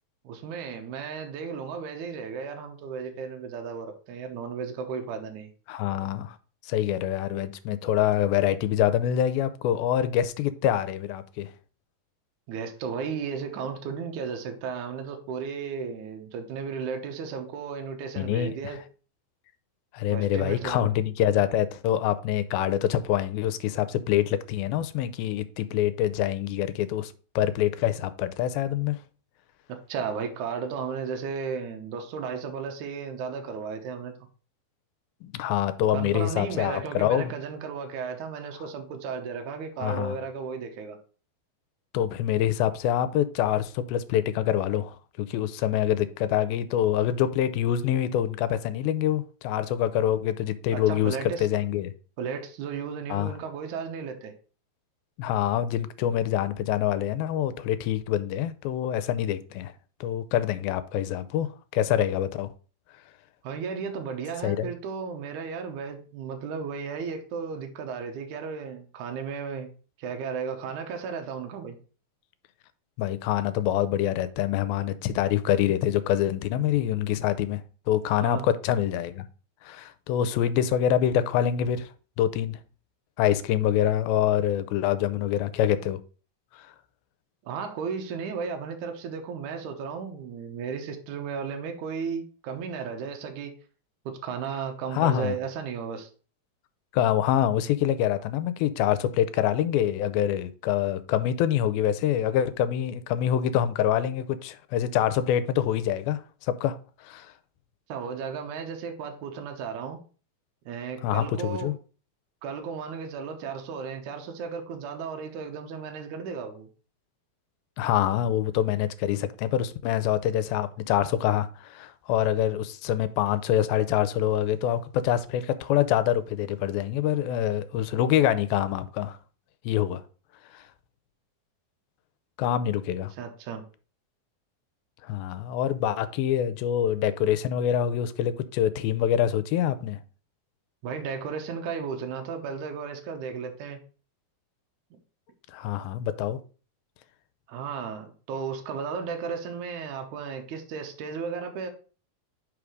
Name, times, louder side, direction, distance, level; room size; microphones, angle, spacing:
voice 1, 0.2-5.5 12.5-18.8 20.1-20.9 29.7-34.1 35.9-41.0 50.7-51.5 52.2-54.3 63.4-69.7 70.0-71.8 78.2-78.5 87.4-93.5 94.1-96.1 107.9-110.0 110.7-111.7 112.4-116.7 133.2-133.6 140.8-143.8 147.5-151.7, right 6 dB, 70° right, 2.1 m, -34 dB
voice 2, 5.7-6.4 6.6-11.5 18.2-18.8 19.9-29.0 35.2-37.3 39.8-40.2 41.9-51.9 53.1-53.3 55.2-59.7 60.0-62.5 64.4-64.7 73.0-77.6 77.9-79.3 79.6-81.9 82.2-82.6 83.2-86.0 86.5-86.7 94.9-95.4 96.9-106.8 107.0-107.3 111.0-111.7 117.8-129.2 129.7-130.0 130.5-130.6 132.4-133.1 135.0-140.0 145.5-146.4, left 11 dB, 85° left, 2.4 m, -25 dB
5.6 x 4.7 x 5.0 m
omnidirectional pair, 4.2 m